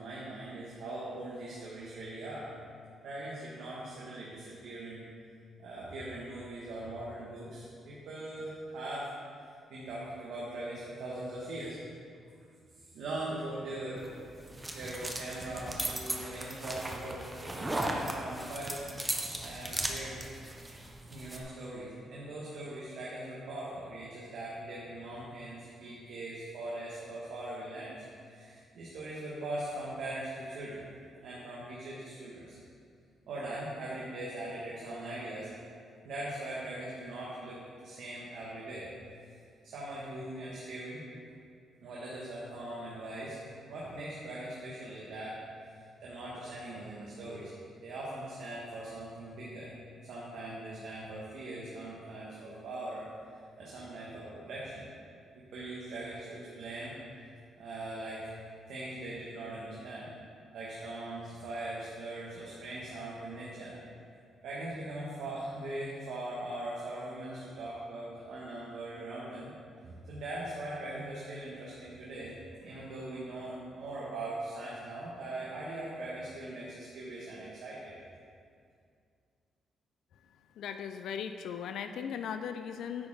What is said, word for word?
my mind is how old these stories really are. Dragons did not suddenly disappear in uh, appear in movies or modern books. People have been talking about dragons for thousands of years, long before there were there was camera, movies, and impossible fire and great you know stories. In those stories, dragons were powerful creatures that lived in mountains, deep caves, forests, or faraway lands. These stories were passed from parents to children and from teacher to students. Over time, every place added its own ideas. That is why dragons do not look the same everywhere. Some are huge and scary, while others are calm and wise. What makes dragons special is that they're not just animals in the stories. They often stand for something bigger. Sometimes they stand for fear, sometimes for power, and sometimes for protection. People use dragons to explain uh, like things they did not understand, like storms, fires, floods, or strange sounds in nature. Dragons become a fa- way for our for humans to talk about the unknown world around them. So that's why dragons are still interesting today. Even though we know more about science now, the idea of dragons still makes us curious and excited. That is very true. And I think another reason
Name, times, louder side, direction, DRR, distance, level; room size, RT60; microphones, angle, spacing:
voice 1, 0.0-2.5 3.0-5.1 5.6-9.1 9.7-11.8 12.9-14.0 14.7-20.2 21.1-30.8 31.2-32.6 33.3-35.5 36.0-38.9 39.6-41.0 41.8-43.4 43.7-45.4 46.0-47.5 47.8-49.7 50.0-54.9 55.3-57.0 57.6-58.4 58.7-60.1 60.5-63.8 64.4-69.5 69.8-72.3 72.6-77.9, right 1 dB, 75° right, -6 dB, 1.3 m, -41 dB
sound 1, 14.0-21.4, right 1 dB, 10° right, 0.6 m, -37 dB
voice 2, 80.6-83.1, left 7 dB, 70° left, 8 dB, 0.3 m, -38 dB
9.3 x 4.4 x 4.7 m, 2.3 s
cardioid pair, 165°, 0 cm